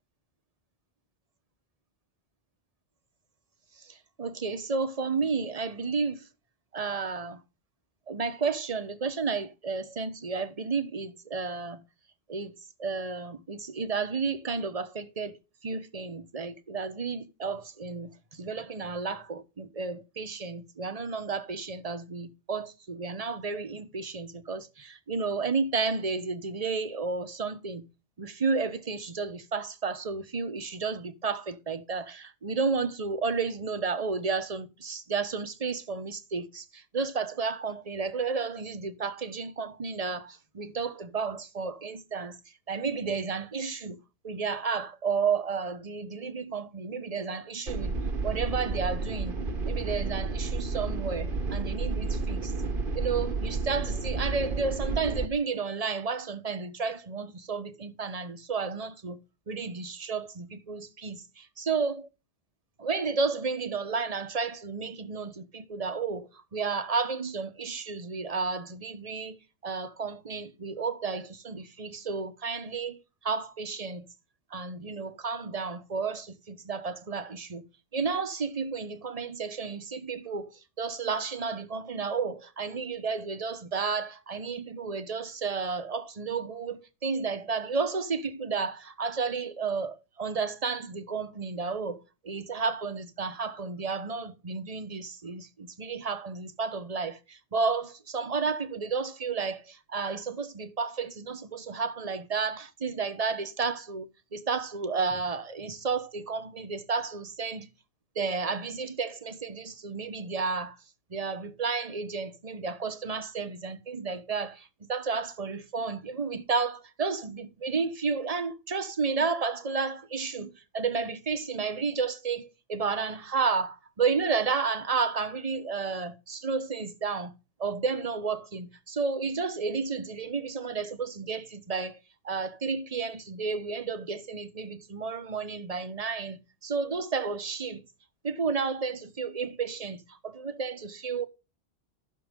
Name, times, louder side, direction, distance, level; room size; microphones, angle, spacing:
voice 1, 3.8-6.2 6.7-7.4 8.1-11.8 12.3-12.5 12.8-27.8 28.2-42.4 42.7-44.0 44.2-47.9 48.2-49.4 49.6-52.5 52.9-59.2 59.5-62.1 62.8-73.0 73.2-74.0 74.5-77.6 77.9-92.0 92.2-107.7 108.1-110.8 111.1-127.3 127.6-132.0 132.2-137.8 138.2-141.3, right 4 dB, 35° right, 1.2 m, -32 dB
sound 1, 47.7-55.3, right 3 dB, 55° right, 1.5 m, -31 dB
15.0 x 6.8 x 3.6 m
omnidirectional pair, 1.1 m